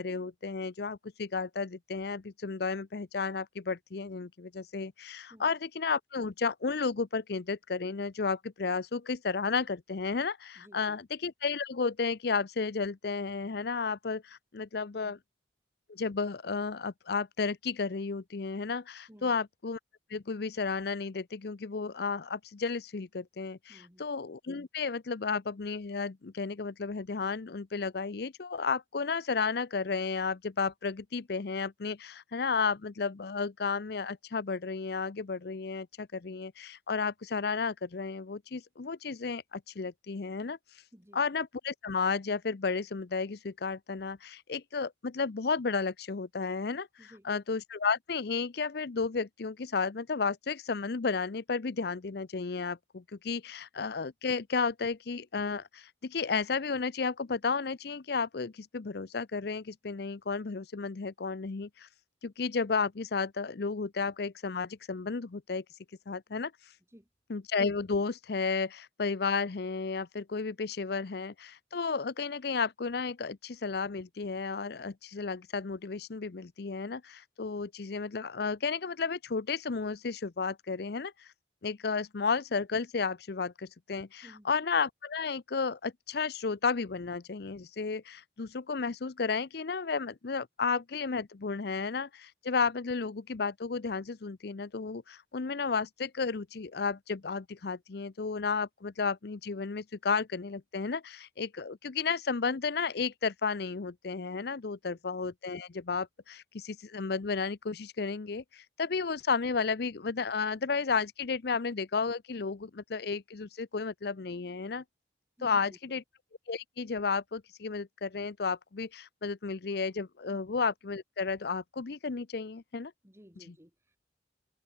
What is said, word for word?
रहे होते हैं, जो आपको स्वीकारता देते हैं, आपकी समुदाय में पहचान आपकी बढ़ती है जिनकी वज़ह से। हुँ, और देखिए ना अपनी ऊर्जा उन लोगों पर केंद्रित करें ना जो आपके प्रयासों की सराहना करते हैं, है ना? जी, जी। अ, देखिए कई लोग होते हैं कि आपसे जलते हैं, है ना? आप मतलब जब अ, आप आप तरक्की कर रही होती हैं, है ना? तो हुँ, आपको मतलब बिल्कुल भी सराहना नहीं देते क्योंकि वो अ, आपसे जेलस फ़ील करते हैं। हुँ, हुँ। तो उन पे मतलब आप अपनी अ, कहने का मतलब है ध्यान उन पे लगाइए जो आपको ना सराहना कर रहे हैं। आप जब आप प्रगति पे हैं अपने, है ना? आप मतलब अ, काम में अच्छा बढ़ रही हैं, आगे बढ़ रही हैं, अच्छा कर रही हैं और आपकी सराहना कर रहे हैं, वो चीज़ वो चीज़ें अच्छी लगती हैं, है ना? जी। और ना पूरे समाज या फिर बड़े समुदाय की स्वीकारता ना एक मतलब बहुत बड़ा लक्ष्य होता है, है ना? जी। अ, तो शुरुआत में एक या फिर दो व्यक्तियों के साथ मतलब वास्तविक संबंध बनाने पर भी ध्यान देना चाहिए आपको क्योंकि अ, क्या क्या होता है कि अ, देखिए ऐसा भी होना चाहिए, आपको पता होना चाहिए कि आप किस पे भरोसा कर रहे हैं, किस पे नहीं, कौन भरोसेमंद है, कौन नहीं। क्योंकि जब आपके साथ लोग होते हैं, आपका एक सामाजिक संबंध होता है किसी के साथ, है ना? जी। चाहे वो दोस्त है, परिवार है या फिर कोई भी पेशेवर हैं, तो कहीं न कहीं आपको ना एक अच्छी सलाह मिलती है और अच्छी सलाह के साथ मोटिवेशन भी मिलती है, है ना? तो चीज़ें मतलब अ, कहने का मतलब है छोटे समूह से शुरुआत करें, है ना? एक स्मॉल सर्कल से आप शुरुआत कर सकते हैं हुँ, और ना आपको ना एक अच्छा श्रोता भी बनना चाहिए, जिससे दूसरों को महसूस कराएँ कि ना वह मतलब आपके लिए महत्वपूर्ण है, है ना? जब आप मतलब लोगों की बातों को ध्यान से सुनती हैं ना, तो उनमें ना वास्तविक रुचि आप जब आप दिखाती हैं तो ना आपको मतलब अपने जीवन में स्वीकार करने लगते हैं ना एक क्योंकि ना संबंध ना एक तरफ़ा नहीं होते हैं, है ना? दो तरफ़ा होते हैं। जब आप किसी से संबंध बनाने की कोशिश करेंगे, तभी वो सामने वाला भी मतलब अ, अदरवाइज़ आज की डेट में आपने देखा होगा कि लोग मतलब एक-दूसरे से कोई मतलब नहीं है, है ना? तो जी, आज की बिल्कुल। डेट में यही है कि जब आप किसी की मदद कर रहे हैं तो आपको भी मदद मिल रही है, जब अ, वो आपकी मदद कर रहा है तो आपको भी करनी चाहिए, है ना? जी, जी, जी। जी।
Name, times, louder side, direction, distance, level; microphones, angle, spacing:
voice 1, 0.0-15.2 15.9-19.8 20.1-40.6 41.1-61.9 62.2-65.6 66.1-66.5 67.3-81.3 81.6-114.8 115.4-116.0 116.5-122.9, left 4 dB, 60° left, 0.6 m, -33 dB
voice 2, 10.6-11.0 14.9-15.1 19.1-19.4 23.7-24.1 40.9-41.2 47.0-47.3 66.9-67.1 84.2-84.5 115.4-116.0 123.0-124.0, equal, 15° right, 4.5 m, -55 dB
head